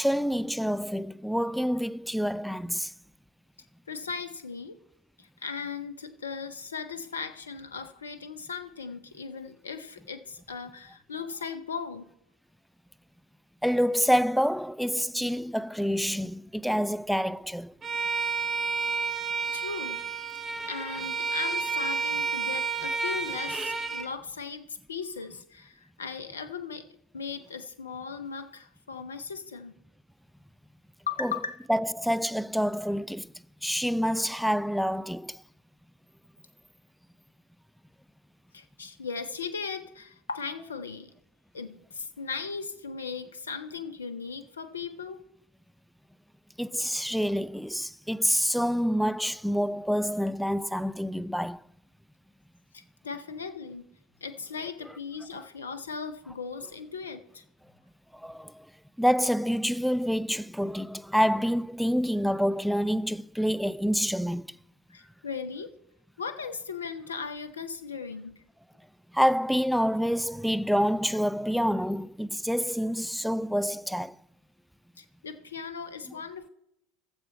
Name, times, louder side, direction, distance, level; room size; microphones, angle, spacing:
voice 1, 0.0-2.9 13.6-17.7 31.2-31.3 31.7-33.3 33.6-35.4 46.6-51.6 58.1-58.7 59.0-64.5 69.1-74.2, equal, ahead, 0.4 m, -27 dB
voice 2, 3.9-4.8 5.2-12.1 19.5-20.0 20.6-26.9 27.1-29.7 31.1-31.6 38.5-41.1 41.5-45.3 52.7-53.9 54.2-57.4 64.9-65.7 66.2-68.4 75.0-76.5, left 5 dB, 85° left, 0.6 m, -37 dB
Bowed string instrument, 17.8-24.1, right 5 dB, 25° right, 1.2 m, -30 dB
13.0 x 7.4 x 4.1 m
hypercardioid pair, 75°, 0 cm